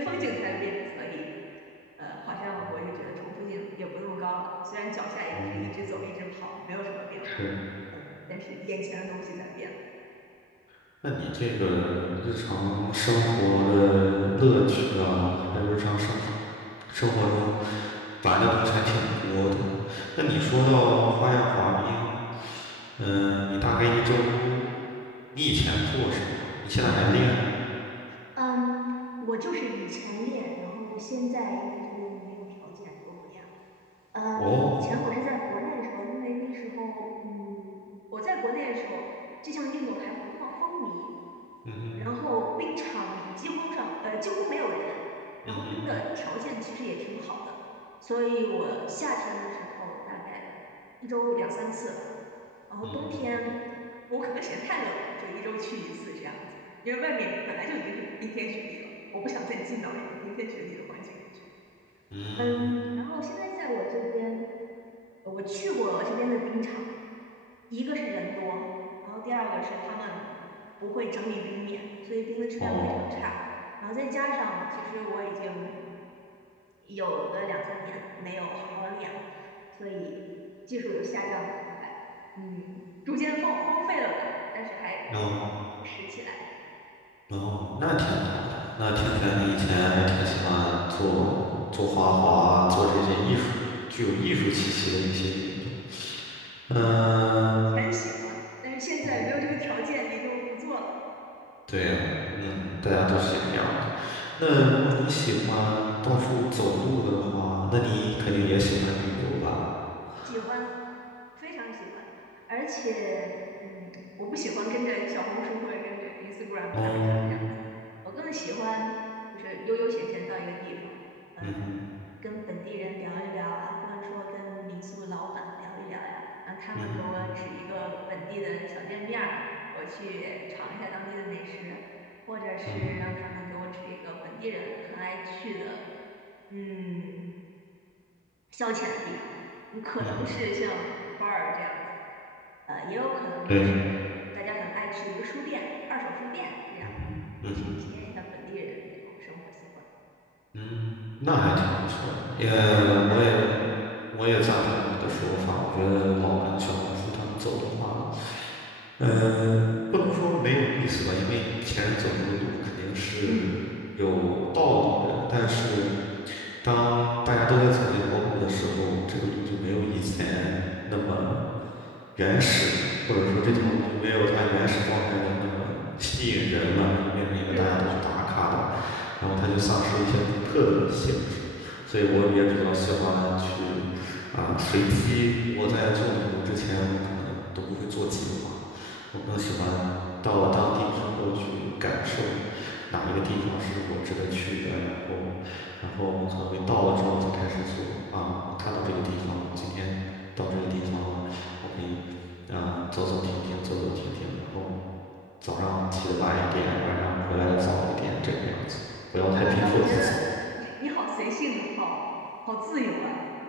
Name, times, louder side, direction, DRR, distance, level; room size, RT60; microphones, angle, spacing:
voice 1, 0.0-1.3 2.0-7.4 7.9-9.7 28.4-28.8 29.2-33.5 34.1-37.8 38.1-39.0 39.4-41.1 42.0-45.0 45.5-47.6 48.0-50.6 51.0-52.0 52.7-53.6 54.1-56.5 56.8-61.2 62.4-64.5 65.2-66.9 67.7-68.7 69.0-70.4 70.8-73.4 73.8-75.9 76.8-79.5 79.8-80.3 80.7-81.9 82.4-85.4 85.8-86.5 97.7-101.0 110.2-110.7 111.4-112.0 112.5-117.4 118.0-119.0 119.3-121.0 121.4-121.7 122.2-129.5 129.7-131.8 132.3-135.8 136.5-137.2 138.5-139.2 139.7-141.9 142.7-144.0 144.3-146.9 147.5-149.8 152.6-153.3 163.2-163.6 165.4-165.6 173.4-173.9 177.5-177.9 182.1-182.3 209.4-210.2 210.6-212.0 212.5-213.2, right 1 dB, 65° right, -1 dB, 2.0 m, -33 dB
voice 2, 5.3-5.7 7.2-7.5 11.0-16.3 16.9-18.0 18.2-24.7 25.3-27.6 34.4-34.7 41.6-42.0 45.4-45.8 52.8-52.9 62.1-62.5 72.6-73.0 85.1-85.4 87.3-97.8 99.0-99.1 101.7-109.6 110.1-110.4 116.7-117.4 121.4-121.8 126.7-127.1 132.7-132.8 140.0-140.1 143.5-143.7 146.8-147.2 147.4-147.7 150.5-153.5 154.1-158.6 159.0-163.5 164.0-165.9 166.3-170.6 170.9-171.4 171.7-171.9 172.2-189.9 190.2-202.1 202.5-204.8 205.4-208.8 209.1-210.0, left 1 dB, 50° left, -3 dB, 2.8 m, -26 dB
16.0 x 14.5 x 4.1 m, 2.7 s
head